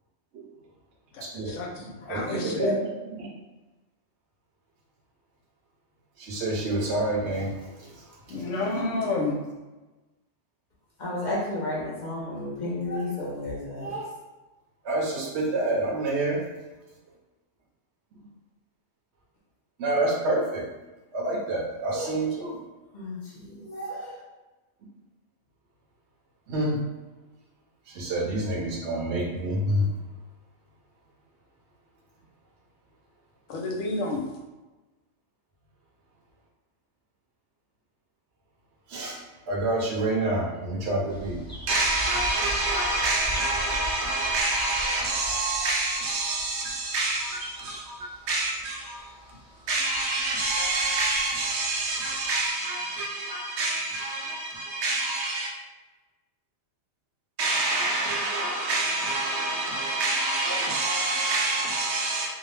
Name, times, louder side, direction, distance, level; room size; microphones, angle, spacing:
voice 1, 1.1-2.8 8.3-9.4 33.5-34.3, left 2 dB, 80° left, 0.9 m, -30 dB
voice 2, 2.1-2.8 3.2-3.3 6.2-8.1 14.8-16.4 19.8-20.7 21.1-22.6 26.5-26.8 27.9-29.9 38.9-39.2 39.5-55.5 57.4-62.3, right 2 dB, 70° right, 0.8 m, -27 dB
voice 3, 11.0-14.1 19.9-20.1 21.9-22.2 22.9-24.2, left 1 dB, 45° left, 0.7 m, -33 dB
Bird vocalization bird call bird song, 41.1-52.5, equal, 5° left, 0.4 m, -41 dB
2.6 x 2.0 x 3.1 m
omnidirectional pair, 1.3 m